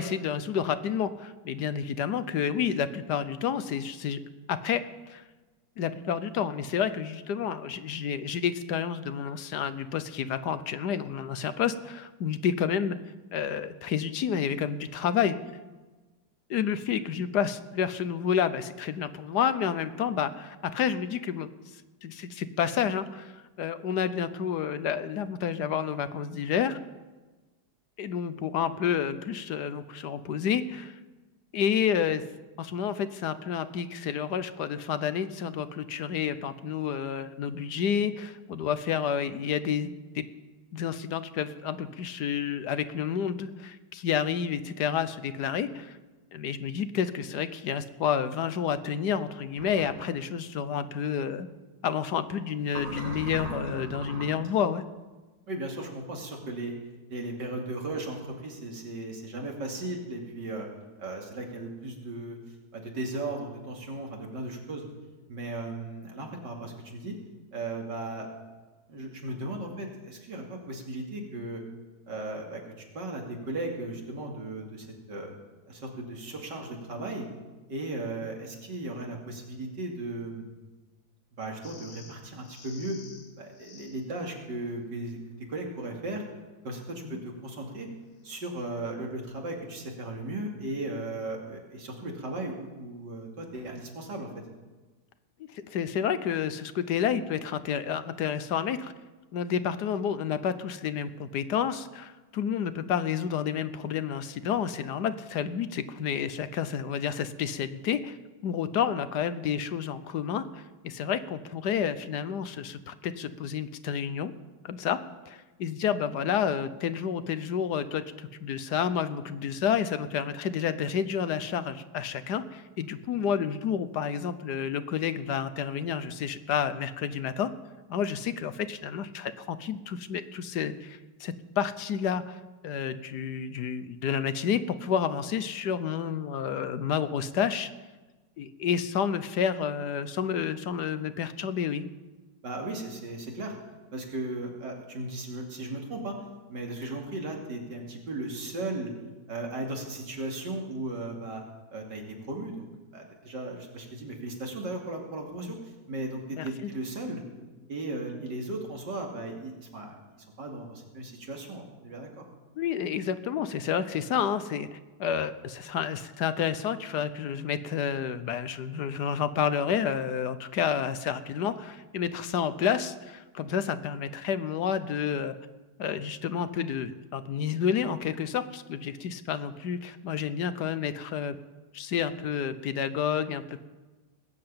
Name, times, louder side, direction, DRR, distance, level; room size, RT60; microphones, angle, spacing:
voice 1, 0.0-4.2 4.5-5.2 5.8-13.0 13.3-15.4 16.5-21.5 22.0-26.8 28.0-31.0 31.5-32.2 32.6-40.3 40.7-46.0 46.3-51.5 51.8-54.8 87.0-87.2 95.5-98.9 99.3-108.2 108.4-114.3 114.6-115.0 115.3-127.5 127.9-137.7 138.4-141.9 156.3-156.5 162.6-175.4 175.8-181.4 181.7-183.6, left 8 dB, 70° left, 13 dB, 1.4 m, -30 dB
sound 1, 49.5-50.1 52.7-54.5, right 1 dB, 55° right, 5.1 m, -37 dB
voice 2, 55.5-56.7 57.1-60.7 61.0-62.4 62.7-64.9 65.3-67.2 67.5-68.3 68.9-71.6 72.1-75.3 75.7-77.3 77.7-80.5 81.4-83.0 83.4-85.2 85.5-86.2 86.6-87.9 88.2-94.3 142.4-143.6 143.9-146.1 146.5-148.9 149.3-151.4 151.7-152.7 152.9-157.2 157.7-160.0 160.4-162.2, right 2 dB, 85° right, 1 dB, 3.2 m, -36 dB
sound 2, 81.6-84.1 88.2-88.5, left 5 dB, 55° left, 1.7 m, -52 dB
19.5 x 7.8 x 8.7 m, 1.2 s
omnidirectional pair, 1.8 m